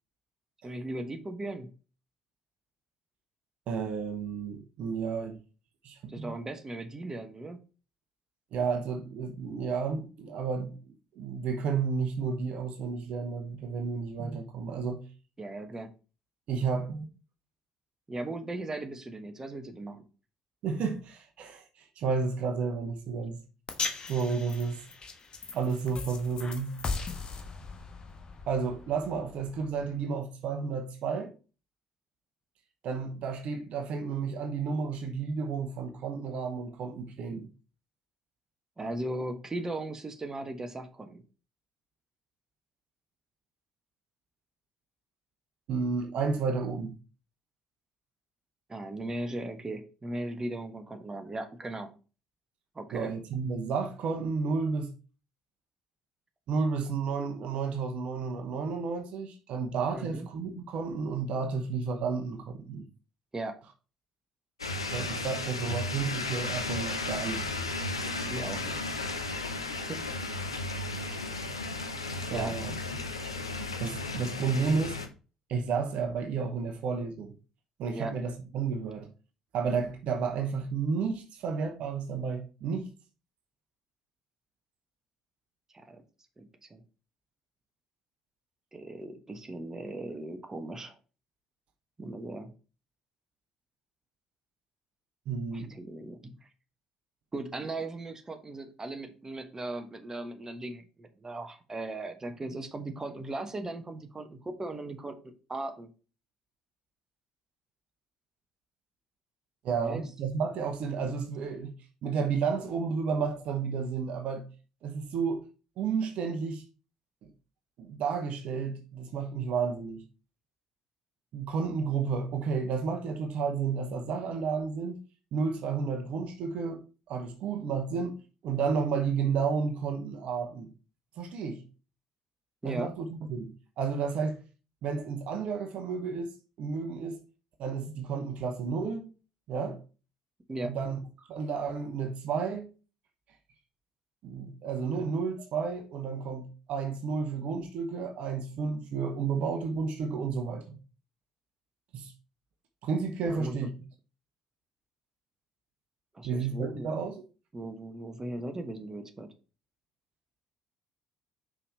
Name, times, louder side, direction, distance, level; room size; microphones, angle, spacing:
voice 1, 0.6-1.7 6.1-7.6 15.4-15.9 18.1-20.0 38.8-41.2 48.7-51.9 52.7-53.1 59.9-60.3 63.3-63.6 68.3-68.8 69.8-70.0 70.6-70.8 72.3-72.6 77.9-78.1 85.7-86.0 86.4-86.8 88.7-91.0 92.0-92.5 95.5-96.5 97.3-105.9 109.8-110.0 132.6-132.9 140.5-140.7 153.3-153.7 156.1-156.9 157.5-159.3, right 2 dB, 20° right, 1.1 m, -38 dB
voice 2, 3.7-5.4 5.8-6.3 8.5-15.0 16.5-17.1 20.6-23.4 24.1-24.8 25.5-26.8 28.5-31.3 32.8-37.5 45.7-47.0 52.9-54.9 56.5-62.9 64.9-67.6 72.3-72.7 73.2-75.0 75.5-77.3 77.8-79.1 79.5-82.9 95.3-95.7 109.6-111.7 112.0-114.5 114.8-115.4 115.8-116.6 117.2-117.3 117.8-120.1 121.3-125.0 125.3-126.8 127.1-128.1 128.4-130.7 131.2-131.6 132.6-134.4 134.8-136.3 136.6-137.2 137.6-139.1 139.5-139.8 140.6-141.0 141.3-142.7 144.2-150.8 151.9-152.1 152.8-153.7 156.2-157.2, right 5 dB, 50° right, 1.0 m, -32 dB
sound 1, 23.7-30.0, left 4 dB, 35° left, 1.2 m, -39 dB
sound 2, 64.6-75.1, left 2 dB, 85° left, 0.6 m, -34 dB
5.6 x 4.9 x 4.1 m
figure-of-eight pair, 50°, 3 cm